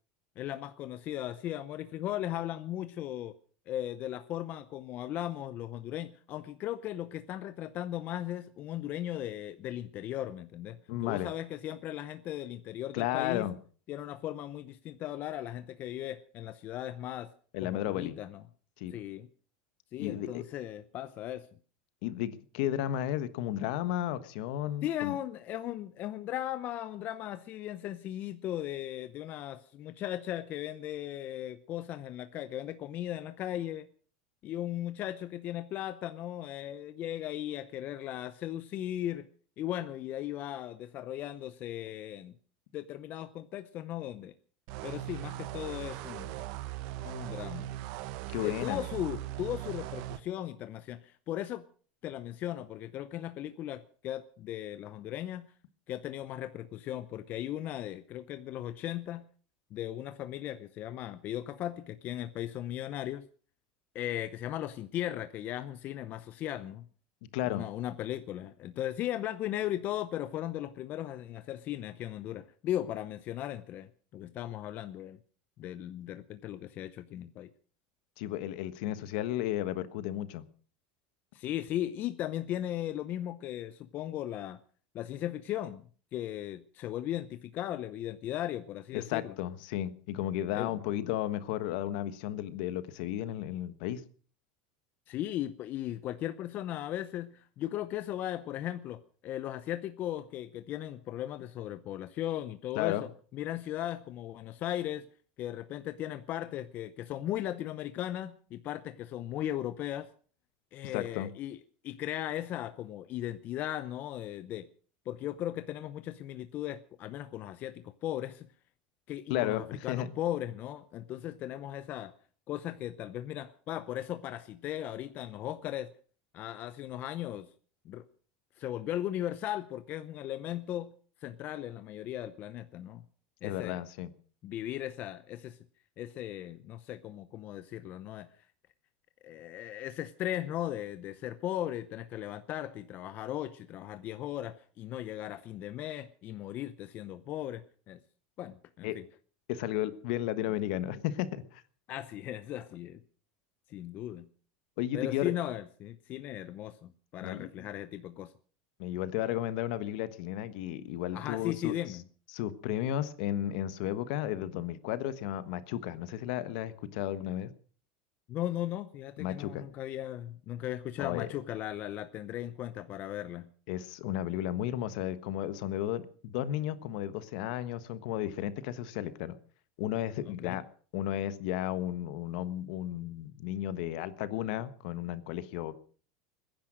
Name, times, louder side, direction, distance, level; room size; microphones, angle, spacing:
voice 1, 0.4-3.3 3.7-13.5 13.9-17.3 17.6-18.4 18.9-19.3 19.9-21.5 24.8-33.9 34.4-39.3 39.6-42.3 42.7-44.3 44.8-46.4 47.0-47.7 48.4-51.6 52.0-55.5 55.9-59.2 59.7-63.2 63.9-66.9 67.5-75.2 75.6-77.5 81.3-84.6 84.9-85.8 86.1-89.3 90.5-90.7 95.1-105.0 105.4-110.1 110.7-111.6 111.8-114.7 115.1-118.5 119.1-122.1 122.5-125.9 126.3-127.5 127.8-128.0 128.6-130.9 131.2-133.0 133.4-133.8 134.4-135.6 136.0-138.3 139.2-148.0 148.4-149.0 151.9-153.0 153.7-154.3 154.9-158.3 161.1-162.0 168.3-173.5 180.3-180.6, left 12 dB, 35° left, 0.7 m, -37 dB
voice 2, 10.9-11.3 12.9-13.5 17.5-18.1 18.8-18.9 20.0-20.4 22.0-25.1 48.3-48.8 67.3-67.6 78.2-80.4 88.9-94.0 102.7-103.1 110.9-111.3 119.3-119.6 119.9-120.1 133.4-134.1 148.8-149.0 149.5-151.6 154.8-155.3 157.2-157.7 158.8-161.7 162.3-167.5 169.2-169.6 171.0-171.3 173.7-179.4 179.8-180.6 180.9-185.7, left 12 dB, 65° left, 1.3 m, -33 dB
sound 1, 44.7-50.2, right 15 dB, 60° right, 1.2 m, -39 dB
22.0 x 10.5 x 6.2 m
supercardioid pair, 155°, 5 cm